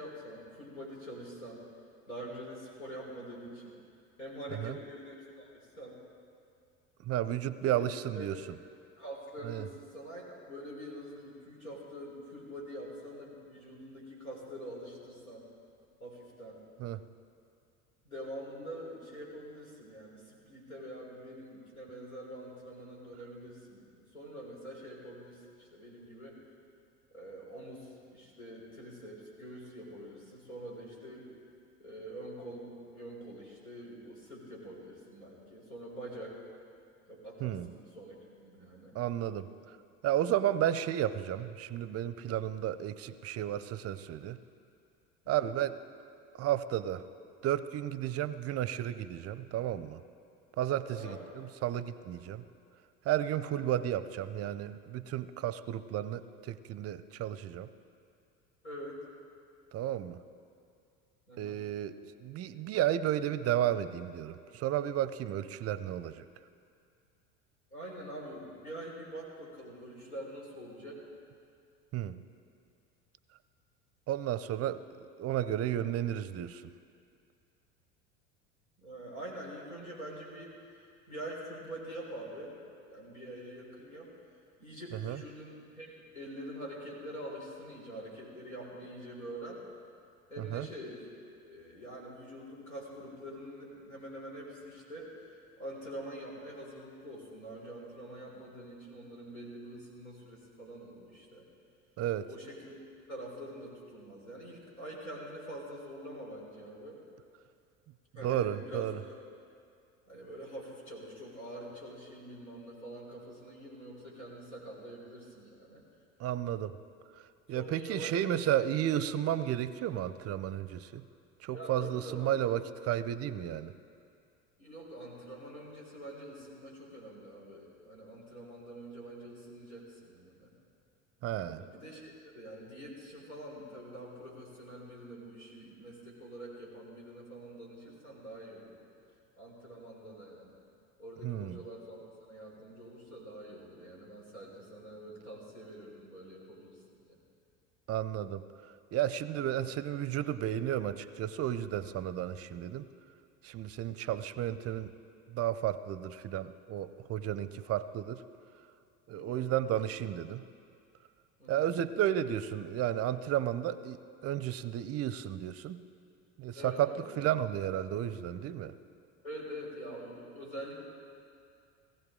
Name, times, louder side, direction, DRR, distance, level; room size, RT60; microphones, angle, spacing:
voice 1, 0.0-1.6 2.1-3.8 4.2-6.0 7.6-8.3 9.0-15.4 16.0-16.6 18.0-26.4 27.1-31.3 31.8-36.4 37.1-39.0 45.2-45.6 50.8-51.2 53.4-53.6 58.6-59.0 61.3-61.6 67.7-71.1 78.8-82.5 82.9-84.1 84.6-89.6 90.3-91.1 91.4-101.5 102.2-102.8 103.1-107.0 108.1-109.1 110.1-115.8 117.5-118.4 121.5-122.4 124.6-130.5 131.3-138.8 139.4-140.6 141.0-147.2 149.3-149.7 159.1-159.5 161.4-161.7 166.5-167.2 169.2-170.7, right 1 dB, 85° left, -3 dB, 3.8 m, -45 dB
voice 2, 7.1-8.4 9.4-9.6 16.8-17.0 37.4-37.7 38.9-39.5 40.0-44.4 45.3-45.8 46.4-47.0 47.4-50.0 50.6-52.4 53.0-57.7 59.7-60.2 61.4-62.0 62.2-66.2 71.9-72.2 74.1-74.8 75.2-76.7 85.0-85.2 90.4-90.7 102.0-102.3 108.2-109.0 116.2-116.7 117.5-121.0 121.4-123.7 131.2-131.6 141.2-141.6 147.9-148.4 148.9-152.9 153.4-154.9 155.3-158.2 159.1-160.4 161.5-164.0 164.2-165.8 166.4-168.7, right 11 dB, 35° right, 15 dB, 0.5 m, -32 dB
19.0 x 15.5 x 3.8 m, 2.4 s
hypercardioid pair, 75°, 41 cm